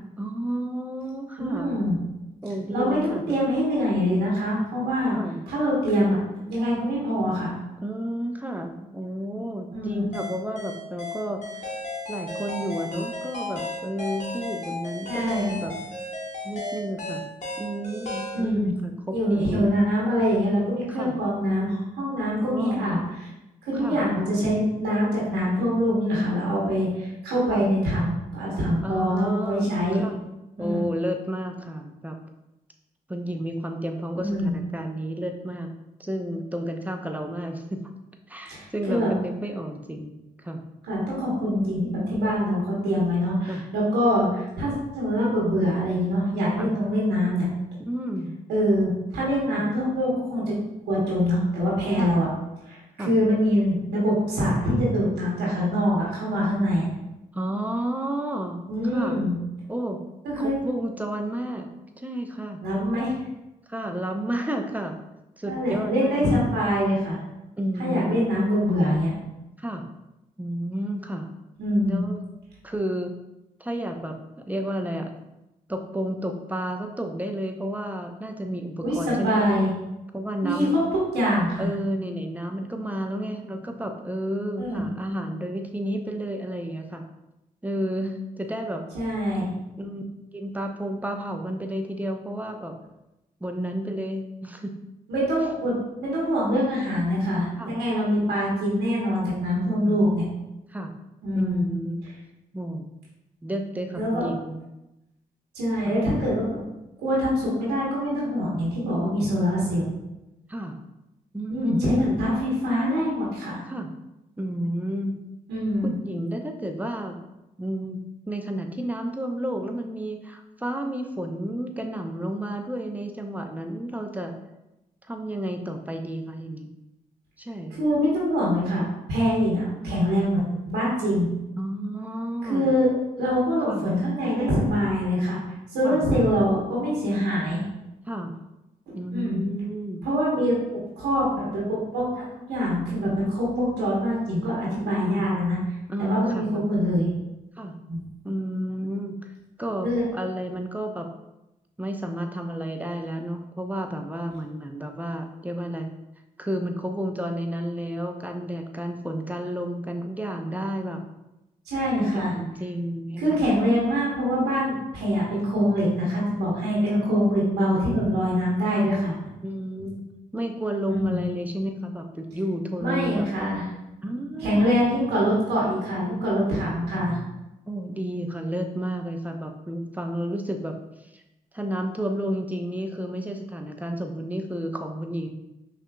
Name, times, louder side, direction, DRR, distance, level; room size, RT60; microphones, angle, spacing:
voice 1, 0.2-1.7 2.4-3.2 5.0-5.4 7.8-11.7 12.1-15.7 16.4-17.3 17.6-19.7 20.9-21.2 22.4-22.9 23.8-24.0 27.5-27.7 28.8-30.2 30.6-32.1 33.1-35.7 36.0-37.8 38.3-40.1 40.4-40.6 43.4-43.6 46.6-46.8 47.9-48.3 49.5-49.7 52.0-52.1 53.0-53.1 57.3-59.2 59.7-60.0 60.4-61.7 62.0-62.6 63.7-65.0 65.4-66.5 67.6-68.2 69.6-69.8 70.4-71.3 71.9-72.2 72.6-73.1 73.6-75.1 75.7-79.5 80.1-80.8 81.6-87.0 87.6-88.8 89.8-90.1 90.3-92.7 93.4-94.7 97.6-97.7 99.7-100.0 100.7-100.9 101.3-102.0 102.5-102.8 103.4-104.6 105.8-106.0 110.5-110.8 111.3-112.3 113.6-113.9 114.4-115.2 115.8-117.2 117.6-118.0 118.3-124.4 125.1-126.7 127.4-127.8 131.6-132.7 133.7-133.9 135.8-136.0 138.1-138.3 138.9-140.0 145.1-145.2 145.9-146.7 147.6-147.7 148.2-149.2 149.6-151.1 151.8-155.9 156.4-161.0 162.0-163.4 168.7-168.9 169.4-170.0 170.3-173.3 174.0-174.8 177.7-180.7 181.1-181.2 181.5-185.3, right 1 dB, 10° right, 4 dB, 0.6 m, -31 dB
voice 2, 1.4-2.0 2.6-5.2 5.5-7.6 9.7-10.1 15.1-15.6 18.3-18.7 19.1-23.3 23.6-30.0 30.6-30.9 34.2-34.5 38.5-39.1 40.9-47.5 48.5-50.5 50.9-52.3 52.7-56.9 58.7-59.4 60.2-60.5 62.6-63.2 65.5-67.2 67.8-69.2 71.6-72.0 78.8-79.7 80.4-81.7 84.6-84.9 88.9-89.5 95.1-95.7 96.0-100.3 101.2-101.6 104.0-104.3 105.5-106.5 107.0-109.9 111.5-113.6 115.5-115.9 127.8-131.3 132.4-132.9 133.2-135.4 135.7-137.6 138.9-139.4 140.0-145.6 146.0-147.1 147.9-148.0 149.8-150.0 161.7-162.3 163.2-169.1 170.9-171.3 172.8-173.6 174.4-177.2, equal, 90° right, -5 dB, 1.1 m, -24 dB
First song i made years back., 10.1-18.4, left 2 dB, 45° left, 1.2 m, -34 dB
5.9 x 2.4 x 2.3 m, 0.93 s
supercardioid pair, 45°, 17 cm